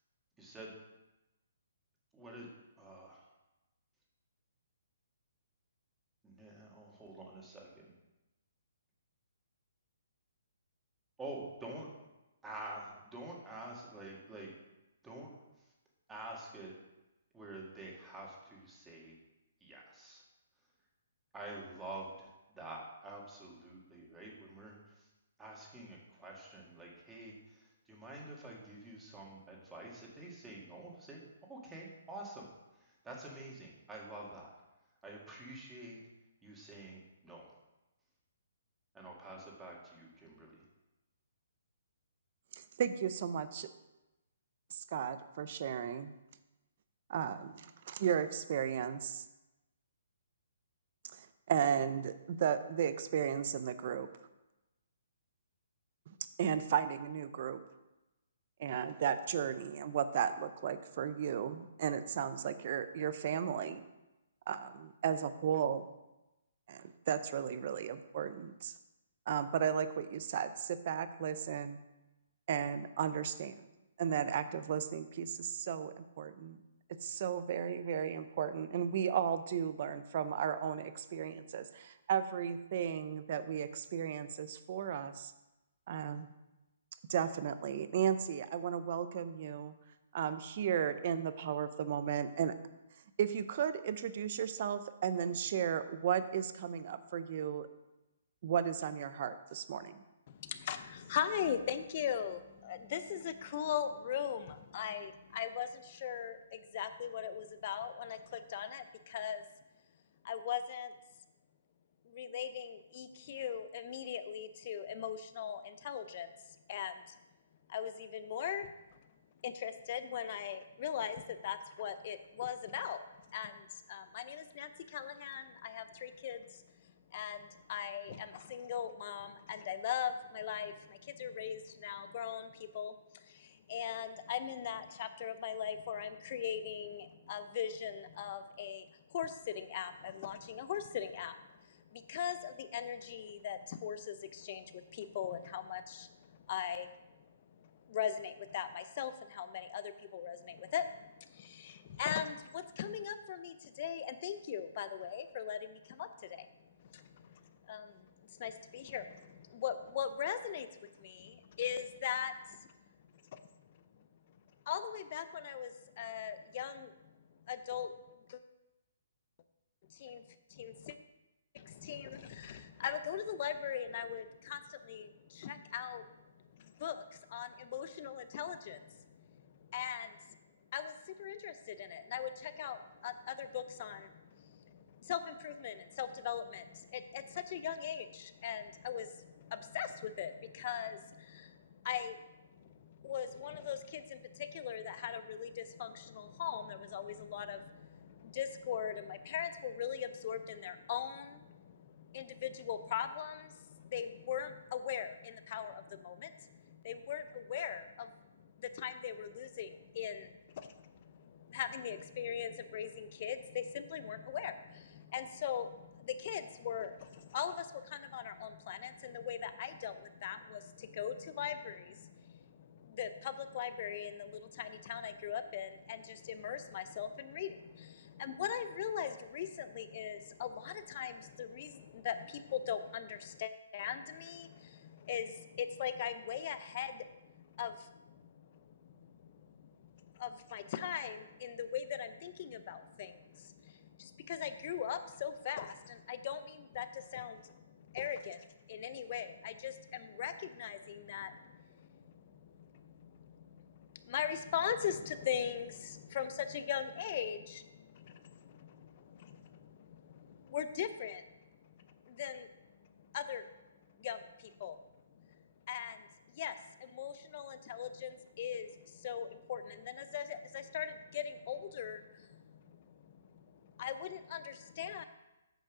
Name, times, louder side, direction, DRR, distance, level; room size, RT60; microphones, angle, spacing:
voice 1, 0.4-0.7 2.1-2.5 2.8-3.3 6.2-7.9 11.2-11.9 12.4-14.5 15.0-15.3 15.6-15.7 16.1-16.7 17.3-19.2 19.6-20.2 21.3-25.1 25.4-32.5 32.7-34.6 35.0-36.0 36.4-37.5 38.9-40.7, right 1 dB, 10° right, -3 dB, 1.9 m, -48 dB
voice 2, 42.5-43.7 44.7-46.1 47.1-49.2 51.1-54.1 56.1-57.6 58.6-63.8 64.5-65.9 66.7-68.7 69.3-71.8 72.5-73.6 74.0-76.6 77.0-85.3 85.9-86.3 87.1-89.7 90.1-92.6 93.2-97.7 98.4-100.0, right 8 dB, 45° right, 13 dB, 0.6 m, -34 dB
voice 3, 100.3-109.4 110.2-110.9 112.0-116.3 116.7-117.2 117.7-119.0 119.4-123.0 123.3-147.3 147.6-162.7 163.3-163.8 164.7-167.1 167.5-167.9 168.3-168.4 169.9-171.0 171.5-176.3 176.5-180.4 180.7-263.5 264.0-264.8 265.1-275.0, left 9 dB, 45° left, 11 dB, 0.6 m, -40 dB
8.8 x 5.4 x 6.1 m, 0.99 s
hypercardioid pair, 155°, 0 cm